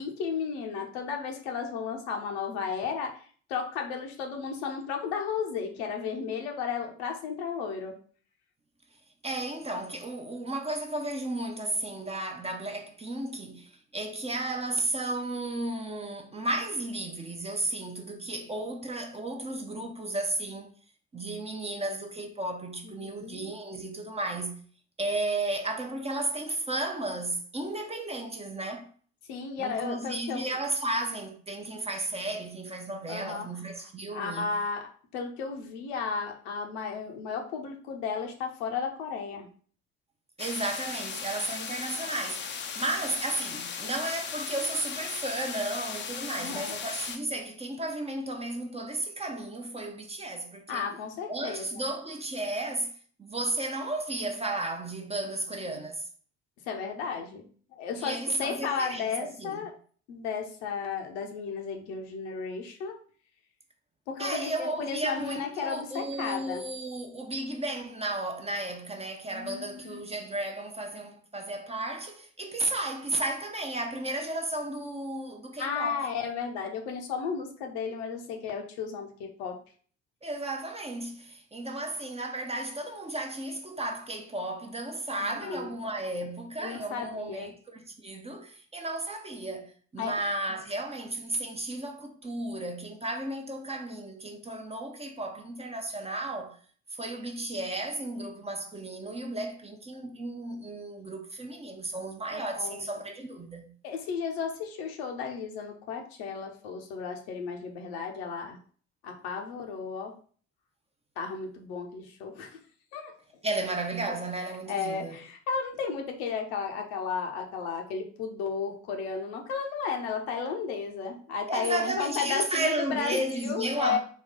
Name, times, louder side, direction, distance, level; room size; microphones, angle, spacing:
voice 1, 0.0-8.0 22.8-23.5 29.3-30.6 33.1-33.5 34.1-34.8 35.1-39.5 46.4-46.8 50.7-51.9 56.7-59.7 60.1-63.0 64.1-66.7 69.3-70.0 75.6-79.6 85.2-85.7 86.6-87.5 90.0-90.2 102.3-102.9 103.8-108.6 109.0-110.1 111.2-112.6 112.9-113.1 114.7-124.0, left 6 dB, 65° left, 0.8 m, -34 dB
voice 2, 9.2-20.7 21.1-24.6 25.0-28.9 29.6-34.6 40.4-50.8 51.3-52.9 53.2-56.0 58.0-59.6 64.2-76.1 80.2-96.6 96.9-103.7 113.4-115.2 121.5-124.0, right 2 dB, 15° right, 0.8 m, -34 dB
sound 1, 40.4-47.2, left 6 dB, 30° left, 0.5 m, -37 dB
4.1 x 2.3 x 3.6 m
figure-of-eight pair, 50°, 35 cm